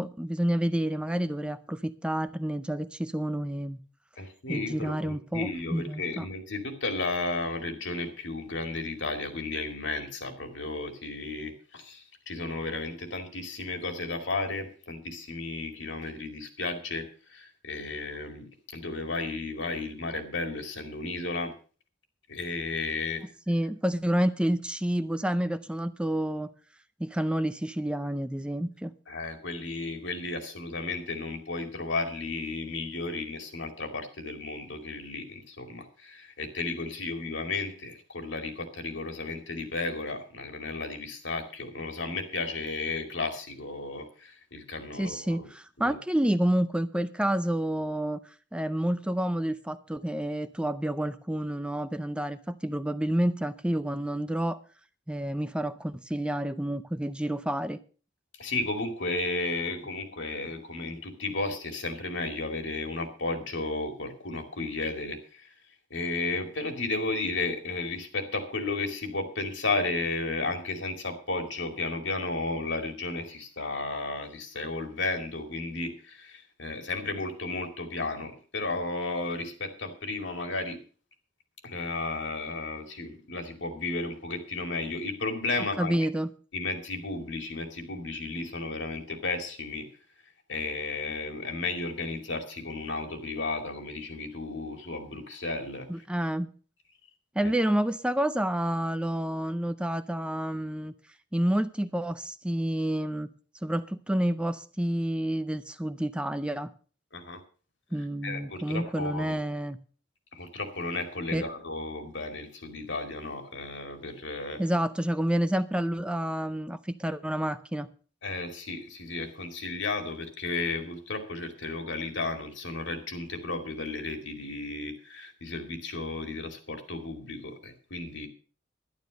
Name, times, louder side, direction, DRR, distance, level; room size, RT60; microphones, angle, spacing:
voice 1, 0.0-3.8 4.5-6.3 23.5-26.5 27.0-28.9 44.9-54.6 55.1-57.8 85.8-86.3 95.9-96.5 97.3-100.9 101.3-103.3 103.6-106.7 107.9-109.8 111.3-111.5 114.6-117.9, right 1 dB, 5° right, 11 dB, 0.5 m, -29 dB
voice 2, 4.2-21.5 22.3-23.2 29.1-45.5 45.8-46.0 58.4-65.5 65.9-80.8 81.6-86.1 86.5-89.9 90.5-95.9 97.4-97.5 107.1-107.4 108.2-109.4 110.3-114.6 118.2-128.3, left 3 dB, 70° left, 6 dB, 2.5 m, -33 dB
11.5 x 11.5 x 5.3 m, 0.38 s
head